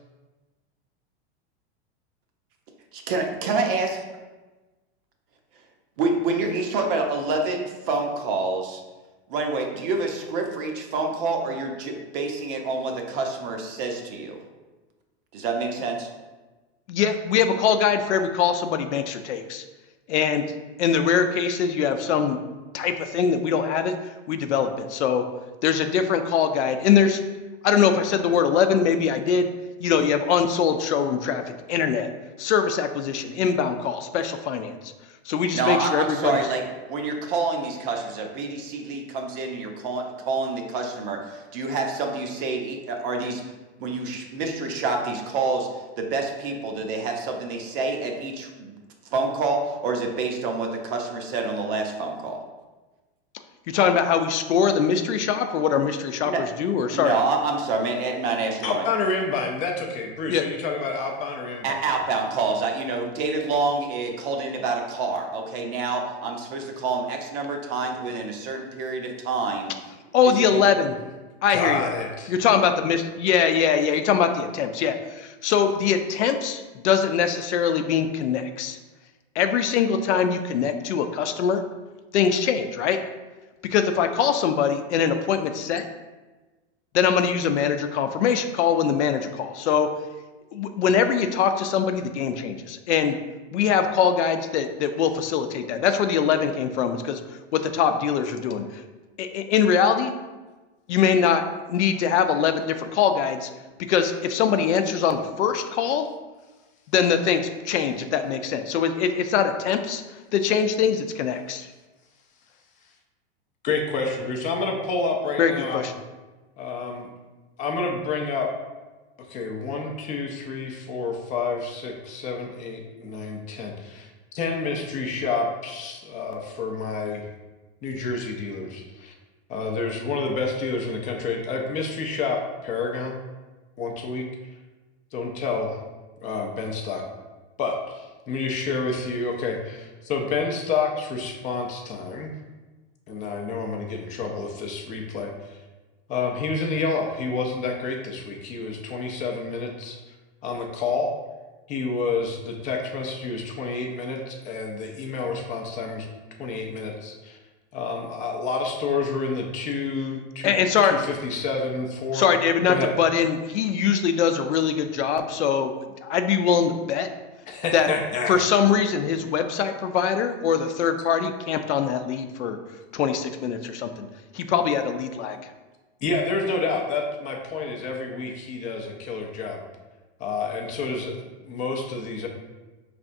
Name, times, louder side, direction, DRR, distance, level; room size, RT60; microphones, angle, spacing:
voice 1, 2.9-4.0 6.0-8.8 9.3-14.4 15.3-16.1 35.5-36.6 36.9-43.4 43.8-48.7 49.1-52.4 56.2-56.4 56.9-58.9 61.6-69.7 70.2-70.6, right 3 dB, 55° right, 3 dB, 0.7 m, -27 dB
voice 2, 16.9-19.6 20.1-20.4 20.8-22.4 22.7-23.9 24.3-25.2 25.6-27.2 27.6-29.5 29.8-32.1 32.4-34.9 35.3-36.4 53.7-57.2 60.3-60.4 70.1-70.9 71.4-71.9 72.3-78.8 79.4-81.6 82.1-83.0 83.7-85.9 86.9-89.9 90.5-93.2 93.5-97.2 97.5-98.8 99.2-100.1 100.9-103.5 103.9-106.1 106.9-110.0 110.3-111.7 115.4-115.9 160.4-160.9 162.1-165.7 166.0-167.1 167.7-167.9 168.3-172.6 172.9-174.1 174.3-175.4, left 7 dB, 85° left, 8 dB, 0.5 m, -22 dB
voice 3, 58.6-61.8 71.5-72.3 113.6-115.8 116.6-117.1 117.6-118.5 119.3-124.1 124.3-127.3 127.8-129.1 129.5-133.2 133.8-134.3 135.1-135.8 136.2-137.0 137.6-142.3 143.1-145.3 146.1-150.0 150.4-151.1 151.7-156.1 156.4-157.4 157.7-160.5 160.8-162.2 162.7-162.9 167.5-168.4 176.0-179.6 180.2-182.3, left 4 dB, 25° left, 2 dB, 0.4 m, -29 dB
4.8 x 3.3 x 2.6 m, 1.2 s
supercardioid pair, 135°, 33 cm